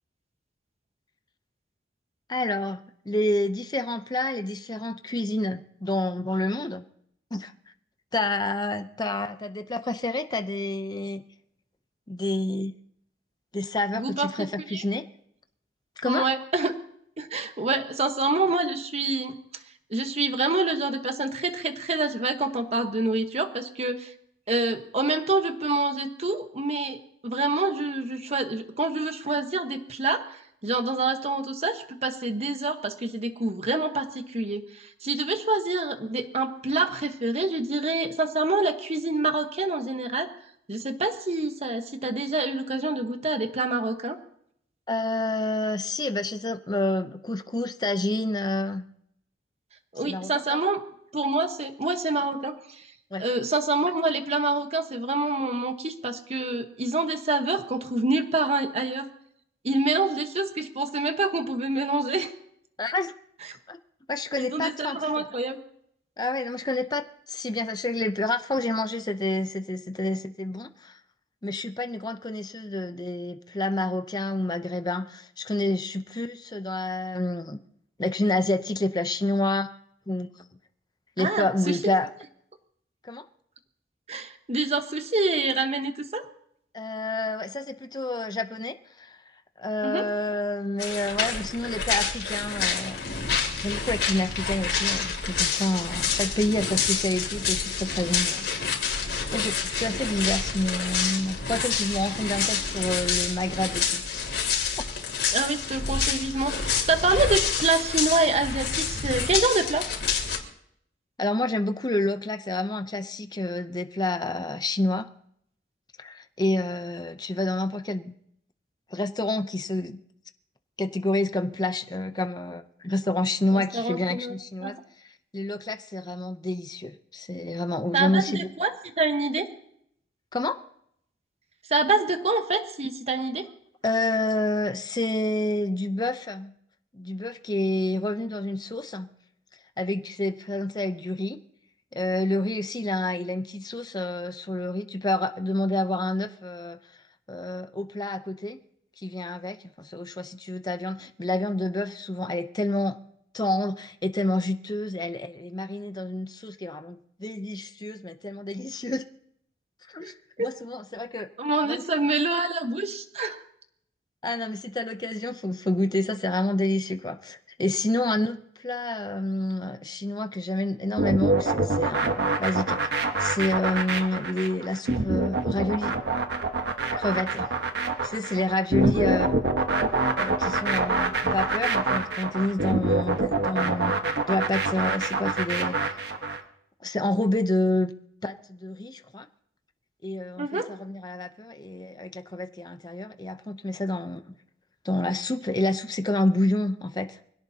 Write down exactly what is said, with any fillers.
Alors, les différents plats, les différentes cuisines dans, dans le monde, t'as, t'as, t'as des plats préférés, t'as des, des, des saveurs que Goût tu préfères particulier? cuisiner? Comment? Ouais, ouais, sincèrement, moi, je suis, je suis vraiment le genre de personne très, très, très à cheval quand on parle de nourriture parce que, euh, en même temps, je peux manger tout, mais vraiment, je, je choi- je- quand je veux choisir des plats, genre dans un restaurant, tout ça, je peux passer des heures parce que j'ai des goûts vraiment particuliers. Si je devais choisir des, un plat préféré, je dirais, sincèrement, la cuisine marocaine en général. Je sais pas si ça, si t'as déjà eu l'occasion de goûter à des plats marocains. Euh, si, bah, je sais, euh, couscous, tagine, euh, c'est Oui, marocain ça? sincèrement, pour moi, c'est ouais, c'est marocain. Ouais. Euh, sincèrement, moi, les plats marocains, c'est vraiment mon, mon kiff parce que ils ont des saveurs qu'on trouve nulle part ai- ailleurs. Ils mélangent des choses que je pensais même pas qu'on pouvait mélanger. Ah, moi, je connais Ils ont pas des tant saveurs que vraiment ça. incroyables. Ah ouais, non, moi, je connais pas si bien ça. Je sais que les plus rares fois que j'ai mangé, c'était, c'était, c'était, c'était bon. Mais je suis pas une grande connaisseuse de- des plats marocains ou maghrébins. Je connais, je suis plus dans la, hum, la cuisine asiatique, les plats chinois ou les Ah, plats ou les sushi? plats. Comment? Des genres sushi et ramen et tout ça? Euh, ouais, ça c'est plutôt euh, japonais. Mhm. Euh, mais euh, ouais, ou sinon les plats africains. euh, J'aime beaucoup la cuisine africaine aussi. euh, parce que comme ça, euh, chaque pays a sa spécialité, c'est aussi très très bon. Ouais, je, je suis assez diverse, mais euh, il faudrait peut-être que je me renseigne davantage sur euh, le Maghreb et tout. Ah oui, je te le conseille vivement. T'as parlé de plats chinois et asiatiques. euh, Quel genre de plats? Alors moi j'aime beaucoup le loklak, c'est vraiment un classique euh, des plats euh, chinois. Et euh, tu vas dans n'importe quel restaurant qui se catégorise comme plat, chi- euh, comme euh, restaurant chinois qui fait Restaurant bien la chinois. cuisine chinoise, les loklak c'est vraiment délicieux. C'est vraiment, ou C'est à j'aime base aussi de beaucoup. quoi, si t'as une idée? Comment? C'est à base de quoi, en fait, si, si t'as une idée? Euh, c'est du bœuf, du bœuf qui est revenu dans une sauce, avec, c'est présenté avec du riz. Euh, le riz aussi, il a, un- il a une petite sauce euh, sur le riz. Tu peux avoir- demander à avoir un œuf euh, euh, au plat à côté qui vient avec. Enfin, c'est au choix si tu veux ta viande. Mais la viande de bœuf, souvent, elle est tellement tendre et tellement juteuse. Elle, elle est marinée dans une sauce qui est vraiment délicieuse, mais tellement délicieuse. Moi, souvent, c'est vrai que Oh mon Dieu, même ça si... me met l'eau à la bouche. Ah non, mais si t'as l'occasion, faut, faut goûter ça, c'est vraiment délicieux, quoi. Et sinon, un autre plat euh, chinois que j'aime énormément, c'est c'est un basique, c'est euh, les, la soupe euh, ravioli crevettes. Tu sais, c'est les raviolis euh, euh, qui sont euh, vapeur et qu'on qu'on te mise dans, dans, de la pâte, euh, c'est quoi? C'est des- c'est enrobé de pâte de riz, je crois. Et euh, on fait Mhm. ça revenir à la vapeur et avec la crevette qui est à l'intérieur. Et après, on te met ça dans, dans la soupe. Et la soupe, c'est comme un bouillon, en fait.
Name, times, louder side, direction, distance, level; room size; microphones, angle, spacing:
voice 1, 2.3-2.8 3.1-6.8 7.3-7.5 8.1-11.2 12.1-12.7 13.5-15.0 16.0-16.3 44.9-48.9 50.0-50.6 53.1-53.2 62.8-63.1 63.7-63.8 64.1-65.2 66.2-71.0 71.4-77.6 78.0-79.7 80.1-80.3 81.2-82.1 83.0-83.3 86.7-89.2 89.6-93.0 93.6-98.5 99.3-104.0 111.2-115.1 116.0-118.1 118.9-120.0 120.8-128.5 130.3-130.6 133.8-136.5 136.9-139.1 139.8-141.4 141.9-146.8 147.3-148.6 149.0-153.0 153.3-159.1 159.9-161.3 161.6-161.8 164.2-172.9 173.2-176.0 176.9-177.5 178.0-179.4 180.2-183.9 184.3-186.1 186.8-187.9 188.2-189.3 190.0-194.2 194.8-197.2, left 2 dB, 25° left, 0.6 m, -28 dB
voice 2, 13.9-14.3 14.7-14.8 16.0-16.7 17.2-19.4 19.9-24.1 24.5-27.0 27.2-40.3 40.7-44.2 49.9-50.8 51.1-52.9 53.2-59.1 59.6-62.3 64.4-65.6 81.2-81.8 84.1-86.3 89.8-90.0 105.3-109.9 123.5-124.3 124.6-124.7 127.9-129.5 131.7-133.5 160.0-160.1 160.4-160.5 161.4-163.4 178.9-179.3 190.4-190.7, right 3 dB, 35° right, 1.2 m, -26 dB
sound 1, 90.8-110.4, left 6 dB, 70° left, 2.9 m, -28 dB
sound 2, 171.0-186.4, right 2 dB, 70° right, 1.3 m, -25 dB
25.0 x 17.0 x 2.8 m
head